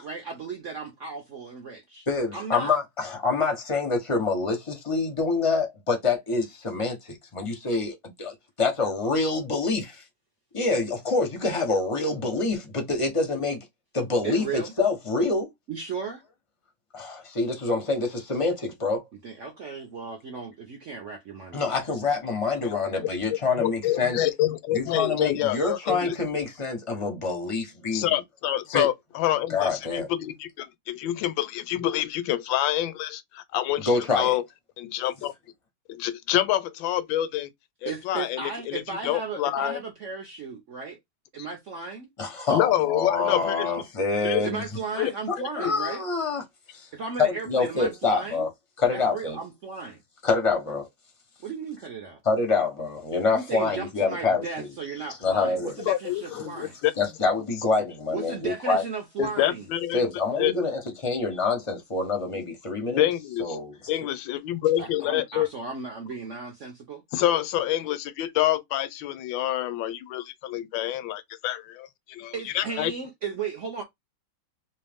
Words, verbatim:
right? I believe that I'm powerful and rich. Bibbs, I'm not, I'm not I'm not saying that you're maliciously doing that, but that is semantics. When you say that's a real belief, yeah, of course you can have a real belief, but the, it doesn't make the belief real? itself real. You sure? See, this is what I'm saying. This is semantics, bro. You think, okay, well, if you don't, if you can't wrap your mind around it. No, I can wrap my mind around it, but you're trying to make sense. You're trying to make, you're trying to make sense of a belief being. So, so, so, hold on. English, if you believe you can, if you can believe, if you believe you can fly, English, I want you go to try go it. and jump off, j- jump off a tall building and if, fly. If and if, I, and if, if you I don't have a, fly, if I have a parachute, right? Am I flying? Oh, no, no, parachute. Am I flying? I'm flying, right? If I'm in an airplane, am I stop, bro. Cut it out, bro. I'm flying. Cut it out, bro. What do you mean cut it out? Cut it out, bro. You're not flying if you have a parachute. So you're not flying. What's the definition of flying? That's, that would be gliding, my man. What's the definition of flying? Fibs, I'm only going to entertain your nonsense for another maybe three minutes. English, so. English. If you break your leg, so I'm not. I'm being nonsensical. So, so English. If your dog bites you in the arm, are you really feeling pain? Like, is that real? You know, is pain? Is, wait, hold on.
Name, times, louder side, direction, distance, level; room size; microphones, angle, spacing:
voice 1, 0.0-2.8 14.2-14.7 15.7-16.2 19.2-22.2 37.8-41.0 41.3-42.1 44.4-46.0 46.9-48.5 48.9-50.0 51.4-52.2 53.3-56.8 58.1-59.7 64.8-67.0 72.3-73.8, right 5 dB, 60° right, 0.8 m, -35 dB
voice 2, 2.1-10.0 10.5-13.6 13.9-15.5 16.9-19.0 21.5-24.2 24.7-28.2 28.7-28.9 29.5-30.1 33.9-34.3 42.2-44.6 45.3-46.4 46.7-46.9 47.2-48.5 48.8-49.4 50.2-50.9 52.3-54.7 55.2-55.8 57.0-58.8 59.9-63.1 63.4-63.8, left 4 dB, 30° left, 0.5 m, -26 dB
voice 3, 23.3-26.2 27.9-34.4 34.8-35.3 35.9-37.5 37.8-39.8 42.5-43.7 44.2-44.4 45.0-45.1 55.8-56.9 59.2-60.1 60.4-60.5 62.8-63.6 63.9-65.5 67.1-72.9, left 13 dB, 80° left, 1.3 m, -27 dB
3.1 x 2.9 x 3.4 m
omnidirectional pair, 2.1 m